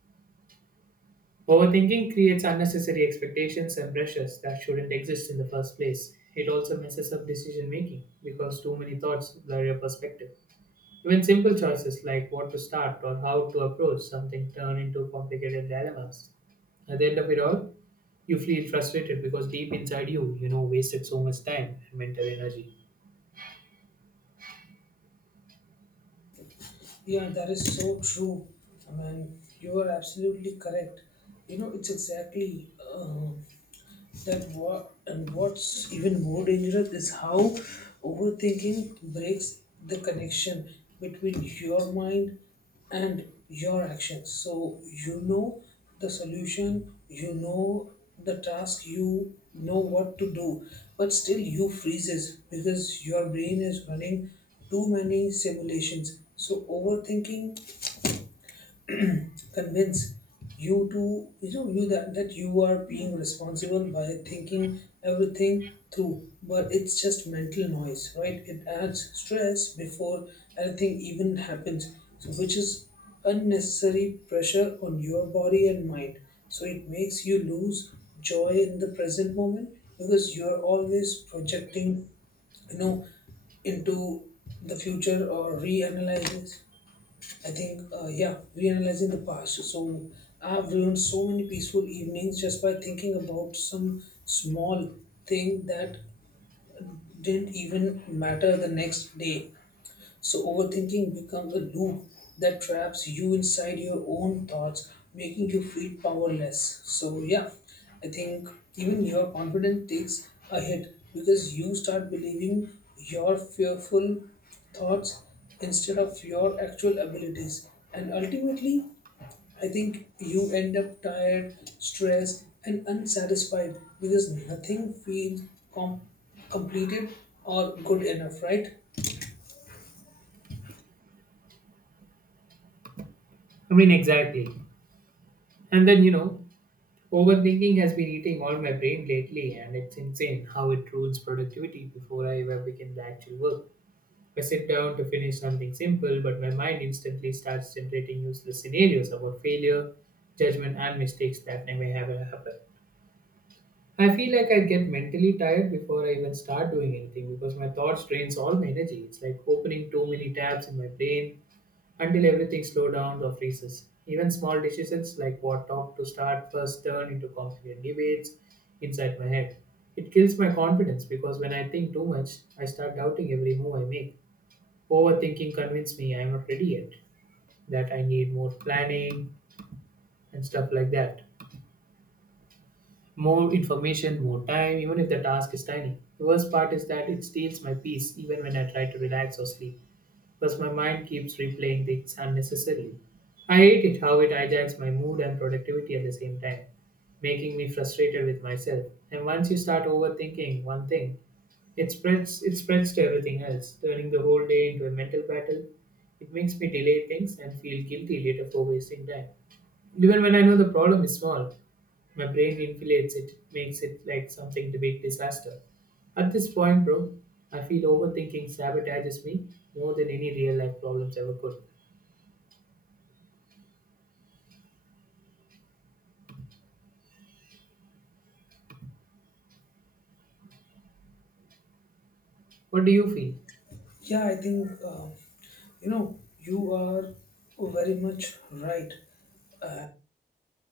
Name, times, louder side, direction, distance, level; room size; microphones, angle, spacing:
voice 1, 1.5-6.1 6.4-10.3 10.9-16.3 16.9-17.7 18.3-22.6 23.4-23.6 24.4-24.6 133.0-133.1 133.7-134.7 135.7-136.4 137.1-143.6 144.4-149.9 150.4-152.6 154.0-161.3 162.0-163.8 164.1-168.2 168.8-169.5 170.0-174.1 174.9-176.9 177.7-179.2 180.3-181.2 183.2-185.9 186.2-189.7 190.4-193.0 193.5-196.6 197.2-198.8 199.1-201.1 201.8-205.7 206.3-209.3 209.9-211.5 212.2-215.6 216.2-217.1 217.5-219.5 219.7-221.6 232.7-233.3, right 3 dB, 50° right, 1.8 m, -26 dB
voice 2, 26.6-28.4 28.9-29.3 29.6-30.9 31.5-33.4 34.1-39.5 39.8-42.3 42.9-45.5 46.0-46.8 47.1-47.8 48.2-49.3 49.5-54.3 54.7-56.1 56.4-58.2 58.5-60.1 60.6-65.6 65.9-72.8 73.2-76.1 76.5-77.8 78.2-79.7 80.0-82.0 82.7-83.1 83.6-84.2 84.6-86.6 87.2-94.9 95.3-96.0 96.7-99.4 100.0-110.9 111.1-112.7 113.0-114.2 114.7-117.6 117.9-118.9 119.2-125.4 125.7-126.0 126.4-128.7 129.0-129.3 129.6-129.9 130.6-130.8 234.0-235.1 235.4-236.1 236.4-237.1 237.6-239.0 239.6-239.9, left 3 dB, 55° left, 3.1 m, -29 dB
9.1 x 9.1 x 4.3 m
wide cardioid pair, 135°, 18 cm